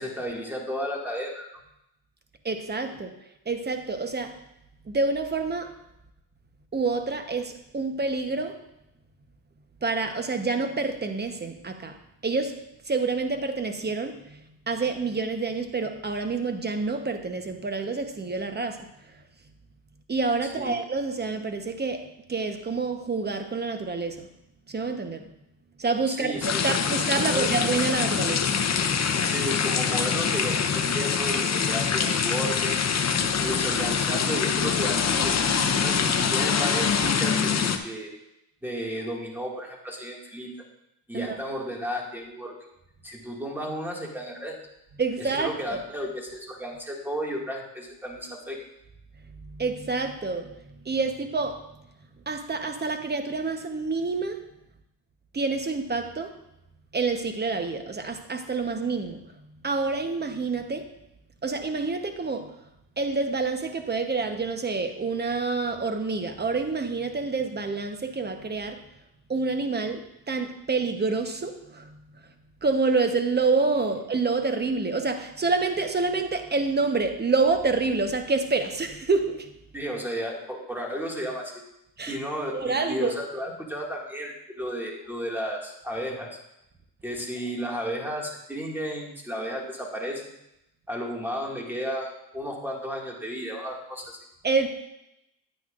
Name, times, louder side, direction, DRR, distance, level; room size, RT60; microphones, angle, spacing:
voice 1, 0.0-1.5 2.9-3.0 20.6-20.7 26.1-27.5 29.2-32.8 33.4-35.4 35.8-38.1 38.6-40.5 41.1-42.5 43.0-44.6 45.2-48.6 79.7-81.6 82.1-86.3 87.0-90.3 90.9-94.3, equal, 5° right, -1 dB, 2.0 m, -33 dB
voice 2, 2.4-3.1 3.5-4.4 4.9-5.7 6.7-8.6 9.8-12.0 12.2-12.6 12.8-14.4 14.7-18.9 20.1-24.3 24.7-25.3 25.8-28.5 41.1-41.4 45.0-45.8 49.3-51.6 52.3-54.4 55.3-56.3 56.9-59.2 59.6-60.9 61.4-62.5 63.0-68.8 69.3-72.0 72.6-79.5 82.0-82.2 82.5-83.2 94.4-94.7, right 4 dB, 20° right, 7 dB, 1.0 m, -27 dB
sound 1, 26.4-37.8, left 6 dB, 35° left, 0.8 m, -24 dB
10.0 x 9.4 x 2.5 m, 0.85 s
cardioid pair, 95°, 45 cm